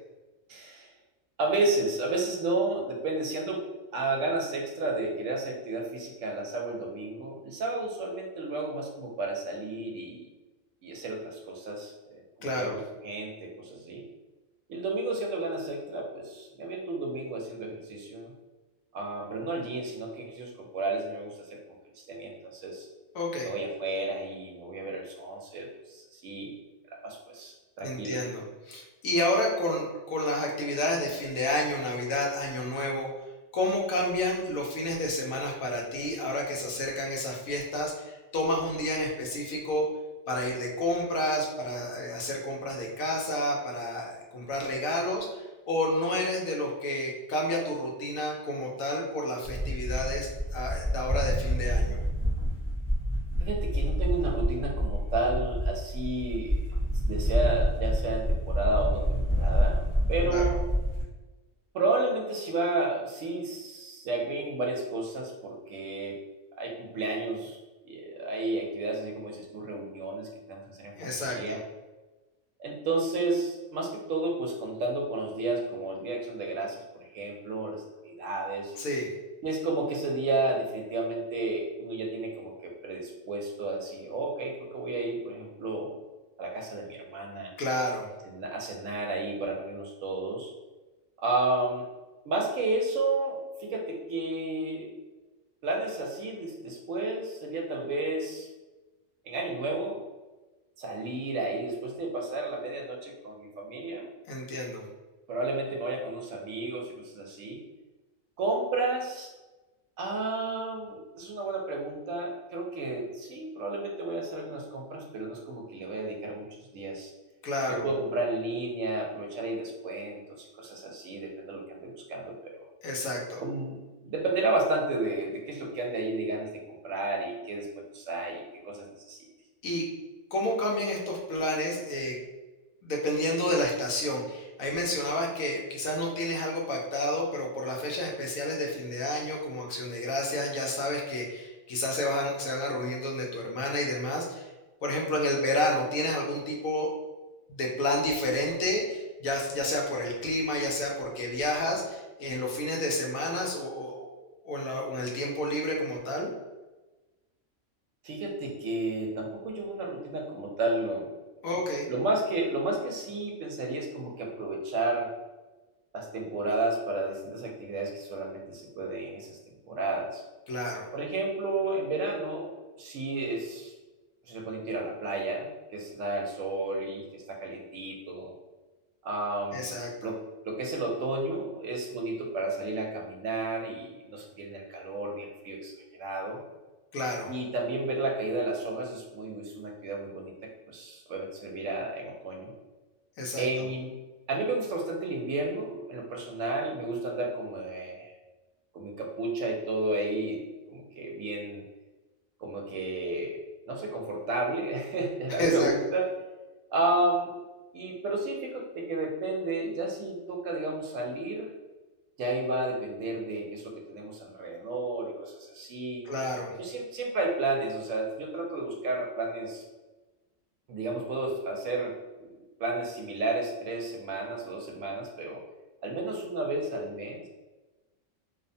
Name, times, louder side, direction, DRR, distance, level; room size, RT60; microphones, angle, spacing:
voice 1, 0.5-0.9 1.4-3.6 3.9-10.2 10.8-14.0 14.7-18.3 18.9-21.6 22.0-22.9 23.4-26.5 27.0-28.2 53.4-56.8 57.1-59.8 60.1-60.6 61.7-66.2 66.6-67.6 67.8-71.6 72.6-78.8 79.4-86.0 86.4-87.5 88.3-90.5 91.2-91.8 92.3-94.9 95.6-98.5 99.2-100.0 100.8-104.1 105.3-107.6 108.4-109.3 110.0-116.5 116.7-117.1 117.7-122.7 123.4-127.7 127.9-129.2 158.0-161.1 161.9-165.1 165.9-170.2 170.9-173.7 174.3-178.3 179.0-179.8 180.0-180.2 180.4-186.4 187.3-192.5 193.4-193.9 194.3-198.1 198.7-200.4 200.7-201.6 202.4-203.4 203.7-206.1 206.7-207.3 207.7-211.5 212.2-216.1 216.6-219.6 220.7-221.9 222.6-225.4 225.8-227.3, right 2 dB, 75° right, 1 dB, 0.9 m, -32 dB
voice 2, 12.4-12.8 23.1-23.5 27.8-33.1 33.5-39.9 40.3-52.0 60.2-60.5 70.9-71.6 78.8-79.1 87.6-88.1 104.3-104.8 117.4-117.9 122.8-123.4 129.6-129.9 130.3-132.2 132.8-144.5 144.8-146.9 147.5-154.1 154.4-156.3 161.4-161.9 170.5-170.9 179.5-180.1 186.9-187.3 193.2-193.7 205.4-205.7 216.1-216.5, left 1 dB, 85° left, 0 dB, 1.1 m, -30 dB
sound 1, 49.4-61.0, equal, 15° left, 0.7 m, -28 dB
2.7 x 2.1 x 2.6 m, 1.1 s
omnidirectional pair, 1.4 m